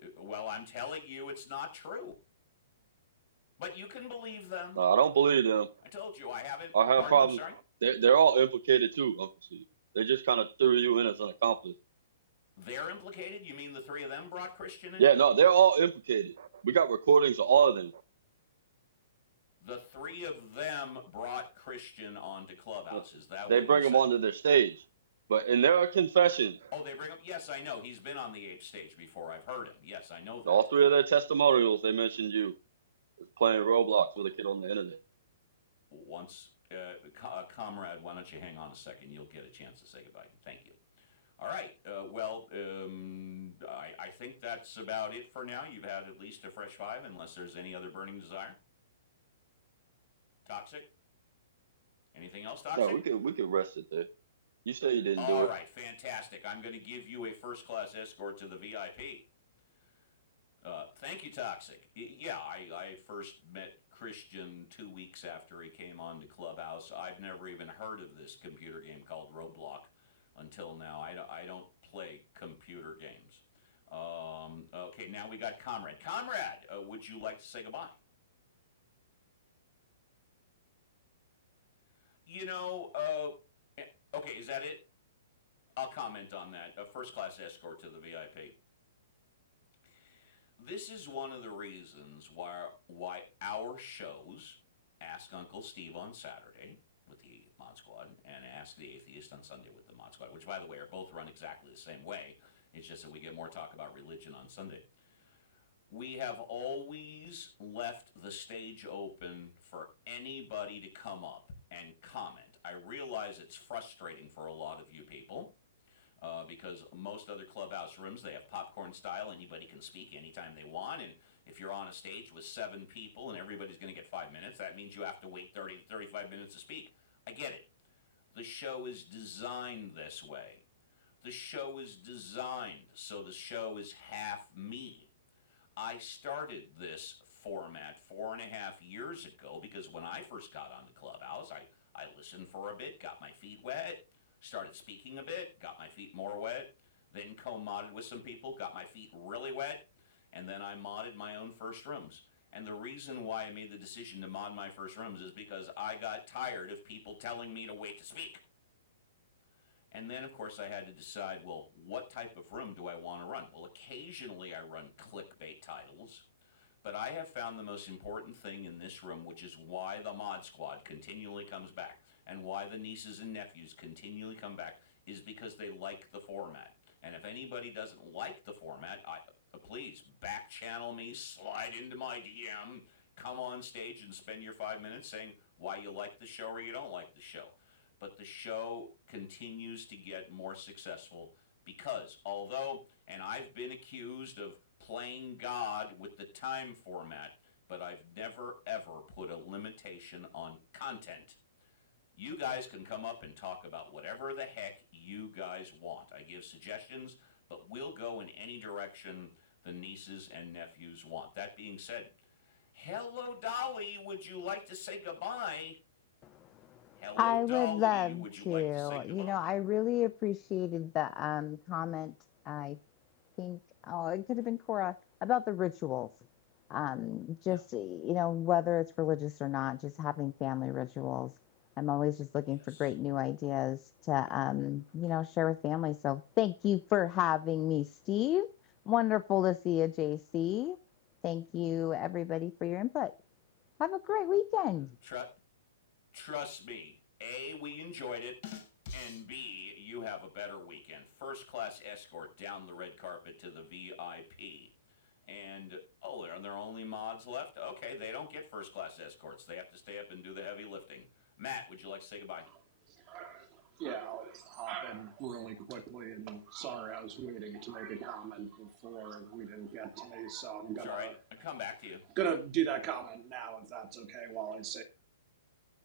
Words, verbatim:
Well, I'm telling you it's not true. But you can believe them. No, I don't believe them. I told you, I haven't. I have problems. They're, they're all implicated too, Uncle Steve. They just kind of threw you in as an accomplice. They're implicated? You mean the three of them brought Christian in? Yeah, no, they're all implicated. We got recordings of all of them. The three of them brought Christian onto Clubhouse. Is that what they bring him onto their stage? But in their confession. Oh, they bring him? Yes, I know. He's been on the Apes stage before. I've heard him. Yes, I know that. All three of their testimonials, they mentioned you playing Roblox with a kid on the internet. Once, uh, comrade, why don't you hang on a second? You'll get a chance to say goodbye. Thank you. All right. Uh, well, um, I, I think that's about it for now. You've had at least a fresh five, unless there's any other burning desire. Toxic? Anything else, Toxic? No, we could, we could rest it there. You say you didn't do it. All right, fantastic. I'm going to give you a first-class escort to the V I P. Uh, thank you, Toxic. Yeah, I, I first met Christian two weeks after he came on to Clubhouse. I've never even heard of this computer game called Roblox until now. I don't, I don't play computer games. Um, okay, now we got Comrade. Comrade, uh, would you like to say goodbye? You know, uh, okay, is that it? I'll comment on that. A first-class escort to the V I P. This is one of the reasons why, why our shows, Ask Uncle Steve on Saturday with the Mod Squad and Ask the Atheist on Sunday with the Mod Squad, which, by the way, are both run exactly the same way. It's just that we get more talk about religion on Sunday. We have always left the stage open for anybody to come up and comment. I realize it's frustrating for a lot of you people. Uh, because most other Clubhouse rooms, they have popcorn style. Anybody can speak anytime they want. And if you're on a stage with seven people and everybody's going to get five minutes, that means you have to wait thirty, thirty-five minutes to speak. I get it. The show is designed this way. The show is designed so the show is half me. I started this format four and a half years ago because when I first got onto Clubhouse, I, I listened for a bit, got my feet wet, started speaking a bit, got my feet more wet, then co-modded with some people, got my feet really wet, and then I modded my own first rooms. And the reason why I made the decision to mod my first rooms is because I got tired of people telling me to wait to speak. And then, of course, I had to decide, well, what type of room do I want to run? Well, occasionally I run clickbait titles, but I have found the most important thing in this room, which is why the Mod Squad continually comes back, and why the nieces and nephews continually come back, is because they like the format. And if anybody doesn't like the format, I, uh, please back channel me, slide into my D M, come on stage and spend your five minutes saying why you like the show or you don't like the show. But the show continues to get more successful because although, and I've been accused of playing God with the time format, but I've never ever put a limitation on content. You guys can come up and talk about whatever the heck you guys want. I give suggestions, but we'll go in any direction the nieces and nephews want. That being said, hello, Dolly. Would you like to say goodbye? Hello, I Dolly. would love would you to. Like to say you know, I really appreciated the um, comment. I think, oh, it could have been Cora, about the rituals. Um, just, you know, whether it's religious or not, just having family rituals. I'm always just looking for great new ideas to, um, you know, share with family. So thank you for having me, Steve. Wonderful to see you, J C. Thank you, everybody, for your input. Have a great weekend. Trust, trust me. A, we enjoyed it. And B, you have a better weekend. First class escort down the red carpet to the V I P. And, oh, are there only mods left? Okay, they don't get first class escorts. They have to stay up and do the heavy lifting. Matt, would you like to say goodbye? Yeah, I'll hop in really quickly, and sorry I was waiting to make a comment before we didn't get to me, so I'm gonna... Sorry, I'll come back to you. Gonna do that comment now, if that's okay, while I say...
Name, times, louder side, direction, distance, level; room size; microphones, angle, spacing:
voice 1, 0.0-2.2 3.6-4.8 5.9-7.5 12.6-15.1 19.6-24.0 26.7-30.6 35.9-48.5 50.5-50.8 52.1-53.0 55.2-59.2 60.6-78.0 82.3-83.3 83.8-84.8 85.8-88.5 89.8-94.5 95.0-96.8 97.1-104.8 105.2-105.4 105.9-111.4 111.7-115.5 115.9-126.9 127.3-127.6 128.3-130.6 131.0-135.1 135.5-141.6 141.9-144.0 144.4-146.7 147.1-152.2 152.5-158.4 159.9-176.7 177.0-179.2 179.6-191.3 191.7-197.3 197.7-201.2 202.2-212.1 212.4-215.8 217.0-219.4 227.5-227.6 232.7-232.9 245.0-245.3 246.1-246.9 247.2-254.7 255.3-261.1 261.4-262.4 270.8-272.0, left 8 dB, 45° left, 6.6 m, -42 dB
voice 2, 4.8-5.7 6.7-7.4 7.8-9.6 9.9-11.7 15.0-17.9 22.9-23.0 23.5-24.8 25.3-26.6 30.5-32.5 33.4-34.9 52.8-54.0 54.7-55.5, right 8 dB, 70° right, 0.8 m, -25 dB
voice 3, 217.2-222.1 222.5-222.8 223.4-223.6 223.9-224.9 225.2-226.1 226.7-231.3 231.8-238.5 238.9-240.8 241.2-243.1 243.8-244.9, left 14 dB, 25° left, 0.5 m, -32 dB
voice 4, 263.0-271.2 272.2-274.8, right 9 dB, 25° right, 2.5 m, -39 dB
15.0 x 12.5 x 2.5 m
hypercardioid pair, 160°, 0 cm